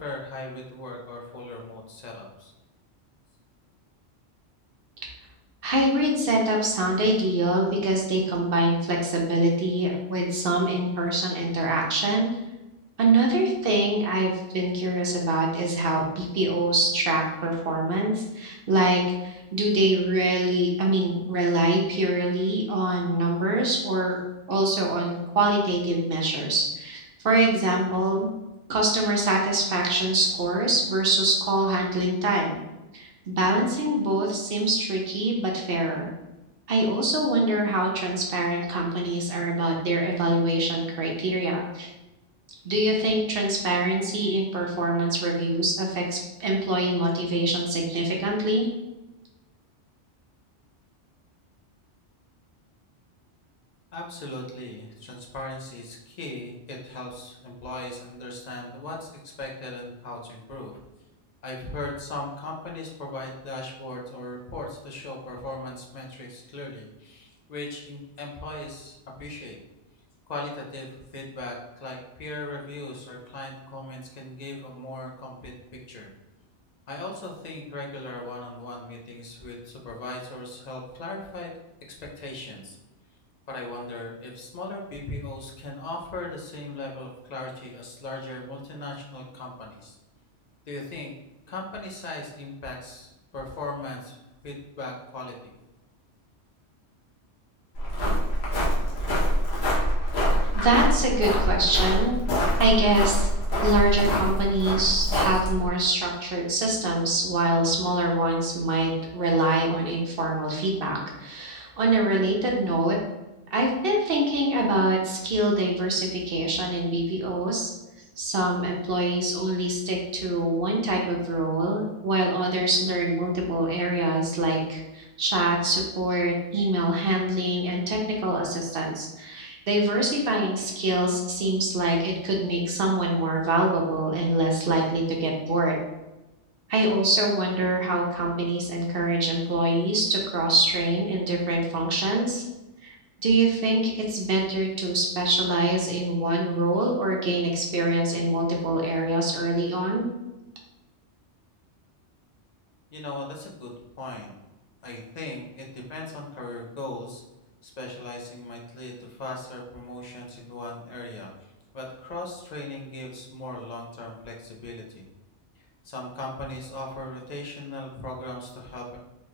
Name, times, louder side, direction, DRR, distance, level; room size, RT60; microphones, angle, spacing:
voice 1, 0.0-2.5 53.9-60.8 61.4-69.6 70.3-75.5 75.9-76.1 76.9-81.5 82.0-82.8 83.5-89.9 90.7-91.1 91.5-94.2 94.4-95.5 152.9-154.3 154.8-157.2 157.6-165.0 165.8-169.0, left 2 dB, 45° left, -1 dB, 0.6 m, -38 dB
voice 2, 5.6-12.3 13.0-24.2 24.5-28.3 28.7-32.6 32.9-36.1 36.7-41.9 42.6-48.7 100.5-102.1 102.6-103.3 103.6-113.0 113.5-117.7 118.2-135.8 136.7-142.4 142.8-142.9 143.2-150.0, right 1 dB, 55° right, 0 dB, 0.8 m, -24 dB
sound 1, 97.7-105.7, equal, 65° left, 1.2 m, -24 dB
4.1 x 2.3 x 3.1 m, 0.99 s
omnidirectional pair, 1.2 m